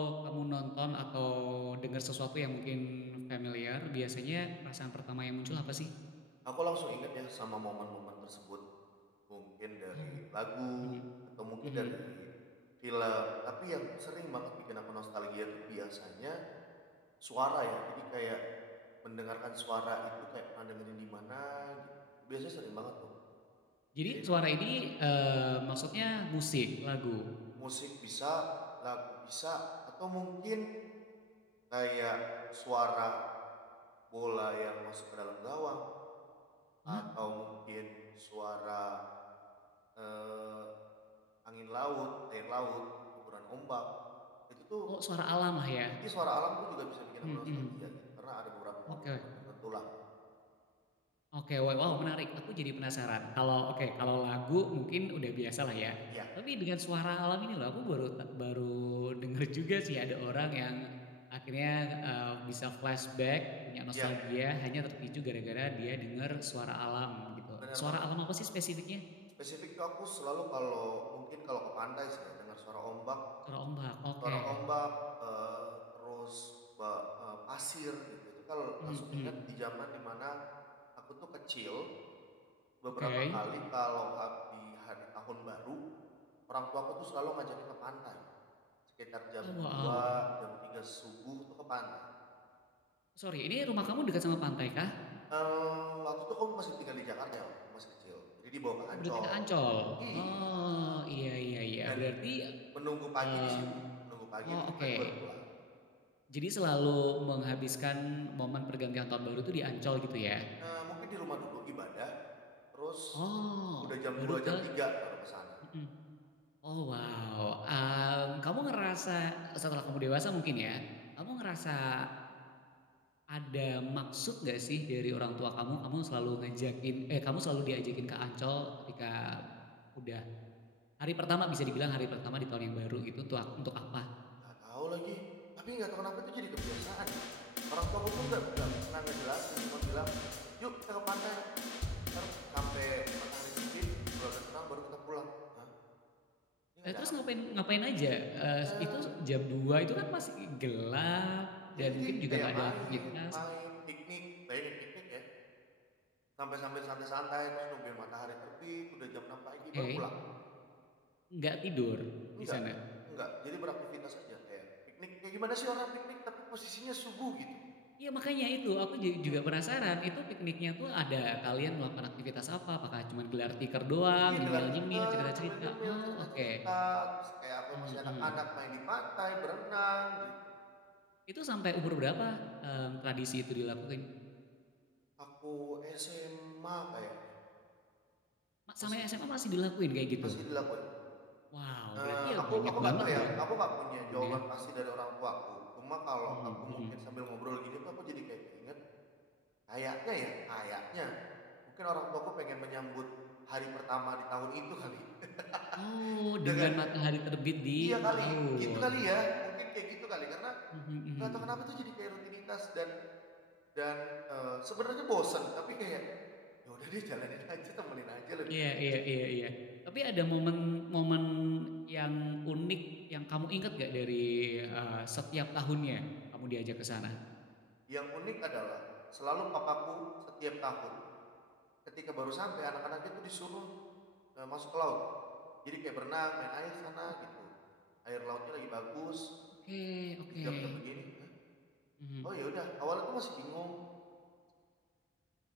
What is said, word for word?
Kalau kamu nonton atau denger sesuatu yang mungkin familiar, biasanya perasaan pertama yang muncul apa sih? Aku langsung inget ya sama momen-momen tersebut. Mungkin dari Oh, lagu, mhm, atau mungkin mhm. dari film, tapi yang sering banget bikin aku nostalgia tuh biasanya suara ya. Jadi kayak mendengarkan suara itu kayak pernah dengerin di mana gitu. Biasanya sering banget tuh. Jadi suara Gitu. ini, eee, maksudnya musik, lagu? Musik bisa, lagu bisa, atau mungkin kayak suara bola yang masuk ke dalam gawang, Hah? atau mungkin suara, eee, angin laut, air laut, deburan ombak, itu tuh Oh, suara alam lah ya? iya suara alam tuh juga bisa bikin aku nostalgia Mhm. gitu, karena ada beberapa momen-momen Oke. tertentu lah. Oke, wa wow menarik, aku jadi penasaran. Kalau oke, kalau lagu mungkin udah biasa lah ya. Iya. Tapi dengan suara alam ini loh, aku baru ta baru denger juga sih ada orang yang akhirnya, eee, bisa flashback, punya Iya. nostalgia hanya terpicu gara-gara dia denger suara alam gitu. Bener Suara banget. alam apa sih spesifiknya? Spesifik tuh aku selalu kalau mungkin kalau ke pantai sih ya, dengar suara ombak Suara ombak, oke. suara ombak, eee, terus ba eee, pasir gitu, itu kalau langsung inget di Mhm. zaman di mana aku tuh kecil, beberapa Oke. kali kalau hab di hari tahun baru, orang tuaku tuh selalu ngajakin ke pantai. Sekitar jam Oh, dua, wow. jam tiga subuh tuh ke pantai. Sorry, ini rumah kamu dekat sama pantai kah? Eee, waktu itu aku masih tinggal di Jakarta ya, waktu masih kecil. Jadi dibawa ke Oh, berarti ke Ancol. Ancol? Iya. Oh, iya iya iya, Dan berarti, menunggu pagi di mmm, situ, menunggu pagi, oh terus oke. pagi baru pulang. Jadi selalu menghabiskan momen pergantian tahun baru itu di Ancol gitu ya? Eee, mungkin di rumah dulu ibadah, terus udah Oh, jam baru dua, ke jam tiga baru ke sana. mhm. Oh wow, mmm, kamu ngerasa setelah kamu dewasa mungkin ya, kamu ngerasa ada maksud nggak sih dari orang tua kamu, kamu selalu ngajakin eh, kamu selalu diajakin ke Ancol ketika udah hari pertama bisa dibilang hari pertama di tahun yang baru gitu untuk a untuk apa? Nggak tahu lagi, tapi nggak tahu kenapa itu jadi kebiasaan ya. Orang tuaku tuh nggak nggak pernah ngejelasin, cuma bilang, "Yuk kita ke pantai, entar sampai matahari terbit, udah agak terang baru kita pulang." Hah? Ini Eee, ada terus apa? ngapain ngapain aja? Eee, itu Eee jam dua itu kan masih gelap Iya, dan jadi mungkin juga kayak nggak ada main aktivitas. main, piknik, bayangin piknik ya. Sampai-sampai santai-santai, terus nungguin matahari terbit, udah jam enam pagi baru Oke. pulang. Nggak tidur di Enggak sana? enggak, jadi beraktivitas aja kayak piknik, kayak gimana sih orang piknik tapi posisinya subuh gitu? Iya makanya itu, aku ju juga penasaran, itu pikniknya tuh ada kalian melakukan aktivitas apa? Apakah cuman gelar tikar doang, Iya gelar nyemil-nyemil, tikar, cerita-cerita? nyemil-nyemil, Oh, oke. cerita-cerita, terus kayak aku masih anak-anak Mhm. main di pantai, berenang gitu. Itu sampai umur berapa, mmm, tradisi itu dilakuin? Aku S M A kayaknya. Ma sampai Masih S M A masih dilakuin kayak gitu? masih dilakuin. Wow, berarti Eee, ya aku banyak aku nggak banget tahu ya, dong aku nggak punya momen jawaban pasti dari orang tuaku. Cuma kalau aku Mhm mungkin mhm. sambil ngobrol gini tuh aku jadi kayak keinget, kayaknya ya, kayaknya mungkin orang tuaku pengen menyambut hari pertama di tahun itu kali. Oh, Dengan dengan matahari terbit di iya kali, gitu laut. kali ya, mungkin kayak gitu kali, karena Mhm nggak tahu kenapa tuh mhm. jadi kayak rutinitas dan dan, eee, sebenarnya bosen, tapi kayak, ya udah deh jalanin aja, temenin aja lebih Iya iya iya iya. Tapi ada momen momen yang unik yang kamu inget nggak dari, eee, setiap tahunnya kamu diajak ke sana? Yang unik adalah selalu papaku setiap tahun ketika baru sampai anak-anaknya tuh disuruh, eee, masuk ke laut. Jadi kayak berenang, main air sana gitu. Air lautnya lagi bagus, Oke di oke. jam-jam begini, hah? Oh ya Mhm. udah, awalnya tuh masih bingung,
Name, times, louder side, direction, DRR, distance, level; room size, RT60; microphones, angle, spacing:
voice 1, 0.0-5.9 9.9-10.2 10.8-11.0 11.6-11.9 24.0-27.3 36.9-37.0 44.9-46.0 47.2-47.7 48.9-49.2 51.3-56.0 56.3-60.9 61.3-69.0 73.5-74.5 78.8-79.3 83.0-83.4 89.4-90.1 93.2-95.0 98.9-102.5 103.2-103.8 104.4-105.1 106.3-110.5 113.1-113.9 114.2-114.7 115.7-115.9 116.6-120.8 121.2-122.1 123.3-128.7 129.0-129.4 130.0-130.2 131.0-134.1 138.2-138.8 146.8-151.5 151.7-153.4 159.7-160.0 161.3-162.1 162.4-162.7 168.0-176.6 177.7-178.3 181.3-184.1 188.8-190.4 191.5-193.4 194.1-194.4 196.3-197.0 205.8-208.8 210.7-211.5 218.5-219.5 219.9-222.8 223.1-226.0 226.3-227.2 237.0-237.1 239.7-240.8 242.0-242.3, left 3 dB, 55° left, 9 dB, 0.9 m, -36 dB
voice 2, 6.4-8.6 9.3-11.0 11.4-12.3 12.8-16.4 17.2-18.4 19.0-21.9 22.2-23.1 24.1-24.3 27.6-28.4 28.8-29.6 30.0-30.7 31.7-32.2 32.5-33.2 34.1-35.8 36.9-39.0 40.0-40.7 41.4-42.8 43.2-43.8 44.7-44.9 46.0-47.9 48.2-49.8 56.1-56.3 63.9-64.1 67.6-68.1 69.4-73.2 74.2-74.9 75.2-76.5 76.8-80.4 81.3-81.9 82.8-85.8 86.5-88.2 89.1-91.4 91.7-92.0 95.3-99.5 100.0-101.0 101.8-102.1 102.7-105.4 110.6-112.2 112.7-113.2 113.8-115.6 134.4-135.2 135.6-137.2 137.7-140.1 140.6-141.4 142.1-143.0 143.3-143.8 144.2-145.3 145.5-145.7 146.8-147.1 148.7-149.1 151.7-154.2 154.5-155.2 156.4-160.1 162.4-162.6 163.1-164.7 165.0-166.1 166.5-167.5 169.2-169.5 174.3-174.6 174.9-180.3 185.2-187.3 188.8-189.1 190.2-190.8 191.9-198.7 199.7-201.1 201.8-203.0 203.5-205.0 205.5-205.6 206.0-206.2 206.5-206.7 207.8-210.6 211.2-212.9 213.8-216.0 216.6-218.5 227.9-228.8 229.1-230.0 230.4-231.0 232.1-233.7 234.3-234.9 235.6-237.5 238.0-239.3 240.4-241.3 242.2-243.8, right 1 dB, 25° right, 2 dB, 1.5 m, -40 dB
sound 1, 136.6-140.4 140.8-144.4, left 2 dB, 80° left, 2.2 m, -41 dB
14.0 x 8.9 x 9.5 m, 2.2 s
head